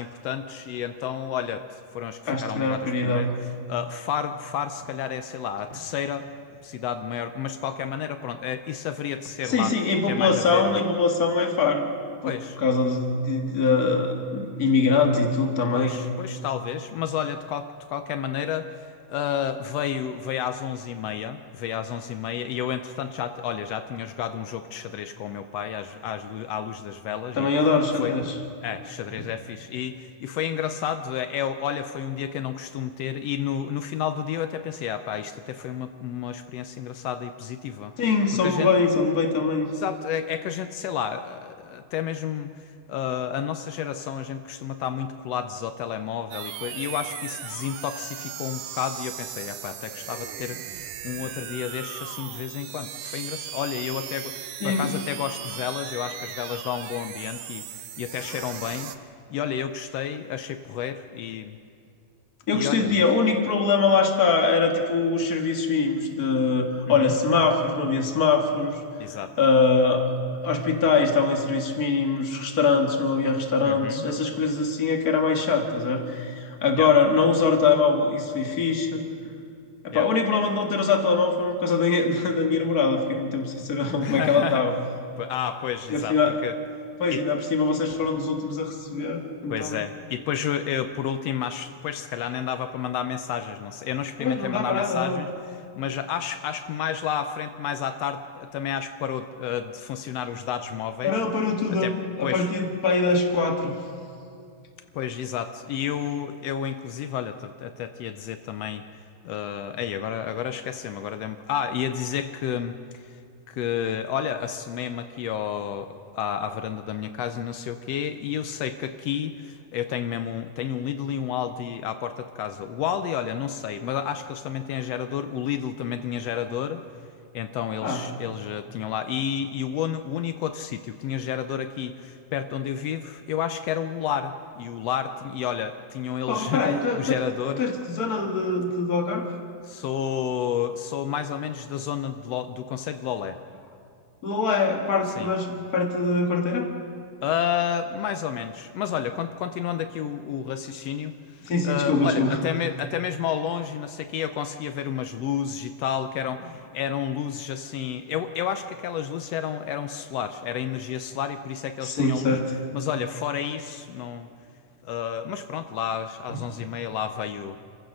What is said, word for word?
importantes e então, olha, foram as que ficaram levadas primeiro. Uh, Faro, Faro, se calhar é, sei lá, a terceira cidade maior, mas de qualquer maneira, pronto, é, isso haveria de ser sim, lá. Sim, sim, em população, em população é Faro. Pois. Por causa de, de, de imigrantes e tudo também. Pois, pois talvez, mas olha, de, qual, de qualquer maneira, uh, veio, veio às onze e meia, veio às onze e meia e eu entretanto já, olha, já tinha jogado um jogo de xadrez com o meu pai às, às, à luz das velas. Também adoro xadrez. É, xadrez é fixe. E, e foi engraçado, é, é, olha, foi um dia que eu não costumo ter e no, no final do dia eu até pensei, ah pá, isto até foi uma, uma experiência engraçada e positiva. Sim, são bem, são bem também. Exato, é, é que a gente, sei lá, até mesmo uh, a nossa geração, a gente costuma estar muito colados ao telemóvel e, e eu acho que isso desintoxificou um bocado e eu pensei, epá, até gostava de ter um outro dia destes assim de vez em quando. Foi engraçado. Olha, eu até, por acaso até gosto de velas, eu acho que as velas dão um bom ambiente e, e até cheiram bem. E olha, eu gostei, achei porreiro e... Eu gostei do dia, o único problema lá está, era tipo os serviços mínimos de, olha, semáforos, não havia semáforos, exato. Uh, hospitais estavam em serviços mínimos, restaurantes, não havia restaurantes, uhum. essas coisas assim é que era mais chato, estás a ver? Agora, yeah. não usar o telemóvel, isso foi fixe. Epá, yeah. O único problema de não ter usado o telemóvel foi por causa da minha, da minha namorada, fiquei muito tempo sem saber como é que ela estava. Ah, pois, exato. Porque... Pois, ainda por cima vocês foram dos últimos a receber. Pois então... é. E depois, eu, por último, acho que depois se calhar nem dava para mandar mensagens, não sei. Eu não experimentei não mandar mensagens, mas acho, acho que mais lá à frente, mais à tarde, também acho que parou uh, de funcionar os dados móveis. Parou, parou tudo, até, pois, a partir de para aí das quatro. Pois, exato. E eu, eu inclusive, olha, até te ia dizer também... Uh, ei, agora, agora esqueci-me, agora dei-me... Ah, ia dizer que, que olha, assumei-me aqui ao... À, à varanda da minha casa e não sei o quê, e eu sei que aqui eu tenho mesmo um, tenho um Lidl e um Aldi à porta de casa. O Aldi, olha, não sei, mas acho que eles também têm gerador, o Lidl também tinha gerador, então eles, ah. eles uh, tinham lá, e, e o, o único outro sítio que tinha gerador aqui perto de onde eu vivo, eu acho que era o Lar, e o Lar, e olha, tinham eles oh, peraí, o tu, gerador. Tu és de que zona de, de Algarve? Sou, sou mais ou menos da zona de, do concelho de Lolé. Lolé, parte perto da Quarteira? Uh, mais ou menos. Mas olha, continuando aqui o, o raciocínio, sim, sim, desculpa, uh, olha, até, me, até mesmo ao longe, não sei o quê, eu conseguia ver umas luzes e tal, que eram, eram luzes assim... Eu, eu acho que aquelas luzes eram, eram solares, era energia solar e por isso é que eles sim, tinham certo. luz. Mas olha, fora isso, não... Uh, mas pronto, lá às onze e meia lá veio...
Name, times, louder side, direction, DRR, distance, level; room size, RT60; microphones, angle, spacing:
voice 1, 0.0-3.3 3.7-6.3 6.6-9.7 10.1-10.7 12.2-12.6 15.7-27.5 28.0-28.1 28.6-37.9 38.4-38.7 39.7-58.9 59.3-61.6 62.5-63.0 66.9-67.2 69.0-69.3 73.6-74.0 76.8-76.9 79.9-80.1 84.0-84.6 85.2-86.6 87.1-87.2 89.5-101.2 101.7-102.5 104.9-108.8 109.2-113.2 113.5-126.8 127.3-136.6 137.0-137.6 139.6-143.4 145.2-145.3 147.2-162.4 162.7-164.3 164.8-167.6, left 9 dB, 90° left, 9 dB, 1.4 m, -31 dB
voice 2, 2.2-3.3 9.4-11.9 12.2-15.9 27.4-28.3 38.0-39.7 54.6-54.9 62.5-68.8 69.4-70.1 70.4-79.0 79.8-84.7 85.9-86.4 87.0-89.8 94.2-95.2 101.0-101.9 102.2-103.8 127.8-128.0 136.3-137.2 137.6-139.3 144.2-146.7 151.4-152.4 161.8-162.5, left 4 dB, 35° left, 3 dB, 1.6 m, -23 dB
sound 1, 46.3-59.0, right 11 dB, 75° right, 1.4 m, -37 dB
27.5 x 15.5 x 6.4 m, 2.5 s
omnidirectional pair, 3.7 m